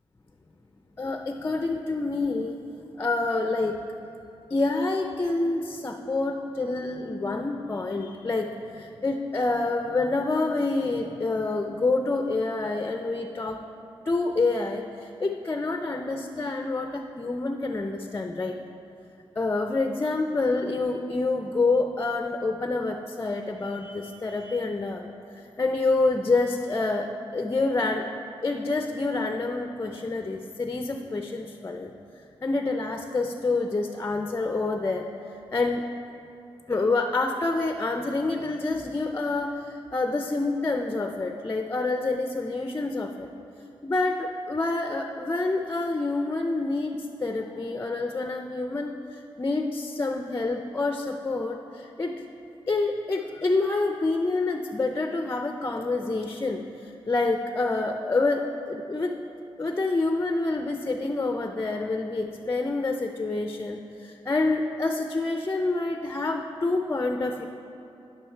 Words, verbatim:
Uh, according to me, uh, like A I can support till one point. Like it, uh, whenever we uh, go to A I and we talk to A I, it cannot understand what a human can understand, right? Uh, for example, you you go and open a website about this therapy and uh, and you just uh, give ran it just give random questionnaires, series of questions for it, and it will ask us to just answer over there. And uh, after we answering, it will just give uh, uh, the symptoms of it, like or else any solutions of it. But wh- uh, when a human needs therapy or else when a human needs some help or support, it, it, it in my opinion, it's better to have a conversation like uh, with, with with a human will be sitting over there, will be explaining the situation, and a situation might have two point of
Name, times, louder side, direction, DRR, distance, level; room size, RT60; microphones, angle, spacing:
voice 1, 1.0-2.6 3.0-3.8 4.5-13.6 14.1-18.6 19.4-28.1 28.4-31.9 32.4-35.1 35.5-35.9 36.7-43.3 43.8-52.2 52.7-59.2 59.6-67.4, left 3 dB, 25° left, 5 dB, 0.5 m, -27 dB
9.5 x 8.3 x 4.4 m, 2.7 s
cardioid pair, 75°, 10 cm